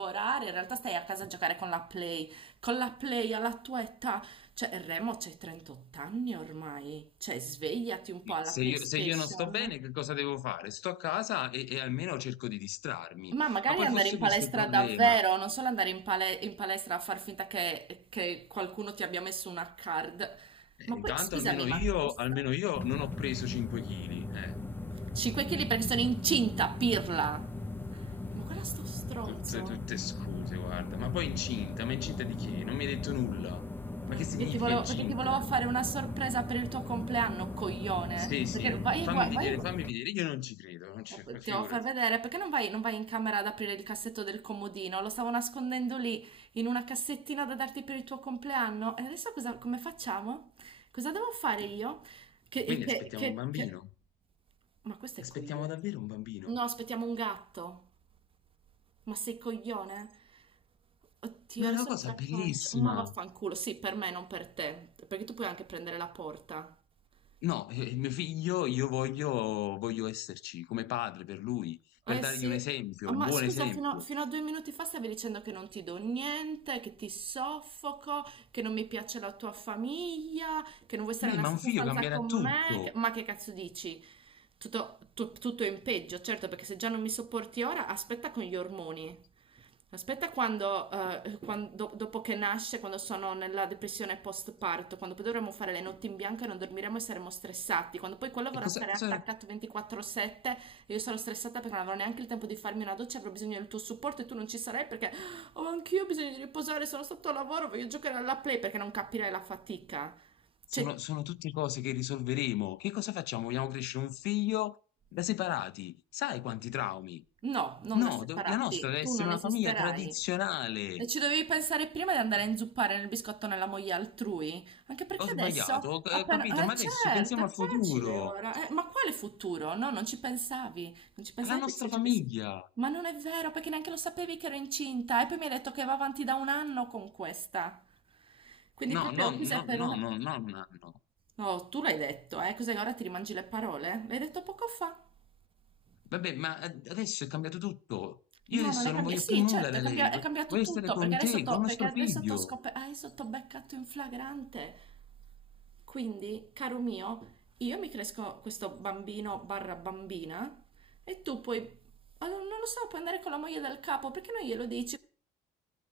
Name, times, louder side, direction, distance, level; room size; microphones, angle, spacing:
voice 1, 0.0-9.7 13.3-22.1 25.1-27.5 27.9-28.1 28.3-29.7 34.1-39.6 41.1-53.7 54.8-55.7 56.5-57.8 59.1-60.4 61.2-66.7 72.1-72.6 73.1-81.5 81.8-89.2 89.5-110.3 110.7-110.9 117.4-118.1 118.4-120.1 121.0-131.6 132.8-137.8 138.3-140.0 141.4-145.0 148.5-154.9 155.9-157.3 157.6-160.6 161.1-161.8 162.2-165.0, right 6 dB, 30° right, 1.0 m, -35 dB
voice 2, 8.3-13.3 13.7-15.2 20.8-24.6 29.2-33.7 34.1-35.4 38.2-38.8 39.1-41.8 52.7-53.9 55.2-56.5 61.6-63.1 67.4-71.8 72.1-74.0 81.2-82.9 98.5-99.2 110.7-114.8 115.1-117.2 117.9-121.1 125.2-128.3 131.4-132.7 138.9-140.9 146.1-148.2 148.5-150.2 150.5-152.5, left 16 dB, 80° left, 0.6 m, -34 dB
sound 1, 22.7-39.9, left 2 dB, 10° left, 1.0 m, -38 dB
15.0 x 7.9 x 8.0 m
cardioid pair, 110°, 17 cm